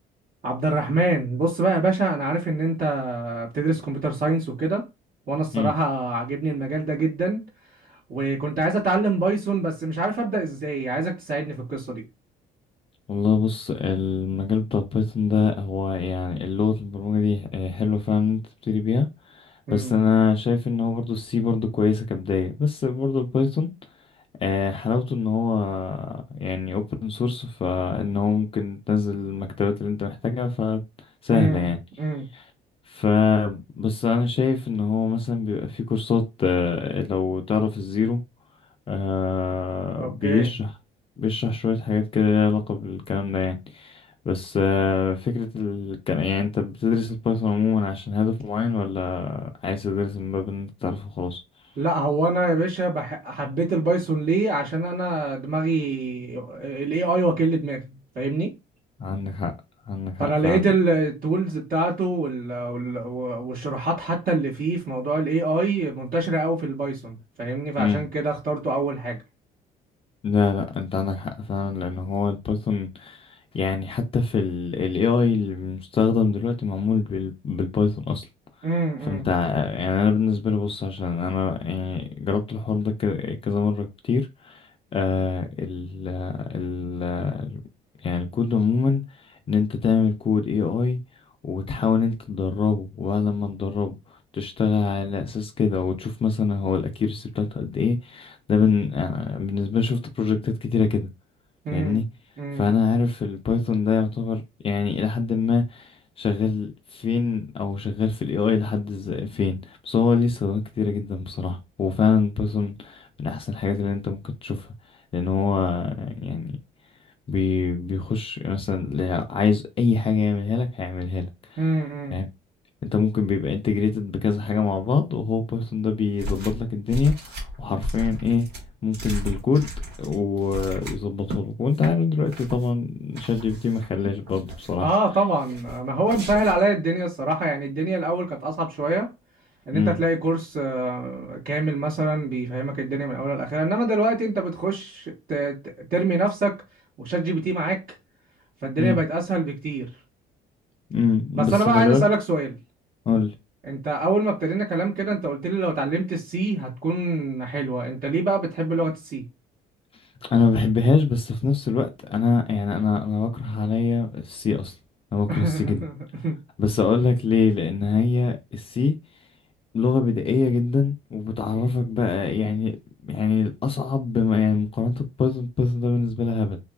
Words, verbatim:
عبد الرحمن، بص بقى يا باشا، انا عارف ان انت بتدرس كمبيوتر ساينس وكده، وانا امم الصراحة عاجبني المجال ده جدا. وكنت عايز اتعلم بايثون بس مش عارف ابدأ ازاي، عايزك تساعدني في القصة دي. والله بص، المجال بتاع بايثون ده هو يعني اللغة البرمجة دي آه، حلوة فعلا إن انت تبتدي بيها. بس امم. انا شايف ان هو برضه السي برضه كويسة كبداية، بس برضه البايثون آه، حلاوته ان هو يعني اوبن سورس، فان هو ممكن تنزل المكتبات اللي انت محتاجها فسهلة امم. يعني. امم. ف بس انا شايف ان هو مثلا بيبقى في كورسات، آه، لو تعرف الزيرو آه اوكي. بيشرح بيشرح شوية حاجات كده ليها علاقة بالكلام ده يعني. بس آه فكرة ال... كان- يعني انت بتدرس البايثون عموما عشان هدف معين، ولا عايز تدرس من باب ان انت تعرفه خلاص؟ لا، هو انا يا باشا بح... حبيت البايثون ليه؟ عشان انا دماغي الاي اي واكل دماغي، فاهمني؟ عندك حق، عندك حق فانا لقيت فعلا. التولز بتاعته وال... وال... والشروحات حتى اللي فيه في موضوع الاي اي منتشره قوي في البايثون، فاهمني؟ فعشان مم. كده اخترته اول حاجه. لا لا، انت عندك حق فعلا، لان هو البايثون يعني حتى في ال ال إيه آي المستخدم دلوقتي معمول بال... بالبايثون اصلا. فانت امم. ع- يعني انا بالنسبة لي بص، عشان انا يعني جربت الحوار ده ك- كذا مرة كتير. آه ال ال يعني الكود عموما، ان انت تعمل كود اي اي وتحاول انت تدربه، وبعد ما تدربه تشتغل على اساس كده وتشوف مثلا هو الاكيرسي بتاعته قد ايه. ده من آه بالنسبه لي شفت بروجكتات كتيره كده، فاهمني. امم. فانا عارف البايثون ده يعتبر يعني الى حد ما شغال فين، او شغال في الاي اي لحد ز- فين. بس هو ليه استخدامات كتيره جدا بصراحه، وفعلا البايثون من احسن الحاجات اللي انت ممكن تشوفها. لان هو يعني بي بيخش مثلا ل- عايز اي حاجه يعملها لك هيعملها لك، امم. فاهم. انت ممكن بيبقى انتجريتد بكذا حاجه مع بعض، وهو بايثون ده بيظبط لك الدنيا. وحرفيا ايه، ممكن بالكود ويظبطه لك. وانت عارف دلوقتي طبعا شات جي بي تي ما خلاش برضه بصراحه. اه طبعا، ما هو مسهل عليا الدنيا الصراحه. يعني الدنيا الاول كانت اصعب شويه، ان انت امم تلاقي كورس آه، كامل مثلا بيفهمك الدنيا من اولها لاخرها. انما دلوقتي انت بتخش ت- ت- ترمي نفسك وشات جي بي تي معاك، فالدنيا امم بقت اسهل بكتير. امم بس انا بس بقى عايز خلي بالك. اسالك سؤال. قول. انت اول ما ابتدينا كلام كده انت قلت لي لو اتعلمت السي هتكون حلوه، انت ليه بقى بتحب لغه السي؟ انا ما بحبهاش، بس في نفس الوقت انا يعني انا انا بكره عليا السي اصلا. انا بكره السي جدا. بس اقول لك ليه، لان هي السي لغة بدائية جدا، وبتعرفك بقى يعني يعني الأصعب بما يعني مقارنة بايثون. بايثون ده بالنسبة لي هبل.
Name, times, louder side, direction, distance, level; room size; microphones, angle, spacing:
voice 1, 0.4-4.8 5.3-7.4 8.1-12.0 19.7-19.9 31.3-31.7 32.0-32.3 40.0-40.5 51.8-58.5 60.2-69.2 78.6-79.3 101.6-102.0 102.4-102.7 121.6-122.2 134.8-139.1 139.7-146.6 147.0-147.8 148.6-149.9 151.3-152.6 153.7-159.2 165.3-166.4, right 2 dB, 55° right, 1.0 m, -25 dB
voice 2, 13.1-23.7 24.4-30.8 31.2-31.8 32.3-32.4 32.9-38.2 38.9-40.7 41.2-51.4 59.0-59.5 59.9-60.7 67.8-68.0 70.2-78.3 79.1-84.7 84.9-87.6 88.0-89.0 89.5-91.0 91.4-94.0 94.3-101.1 101.7-102.1 102.6-114.7 115.1-116.5 117.3-121.6 122.1-122.3 122.8-128.5 128.8-129.7 130.0-134.9 139.7-140.0 148.8-149.0 150.9-152.1 153.1-153.3 160.3-164.7 165.1-165.8 166.6-168.9 169.7-172.7 173.0-176.6, left 5 dB, 35° left, 0.4 m, -24 dB
sound 1, 126.2-126.6 126.9-131.4 131.7-131.9 132.3-132.7 133.1-133.9 134.3-134.9 135.4-135.8 136.1-136.7, equal, 85° right, 1.2 m, -33 dB
2.9 x 2.3 x 2.3 m
cardioid pair, 110°, 17 cm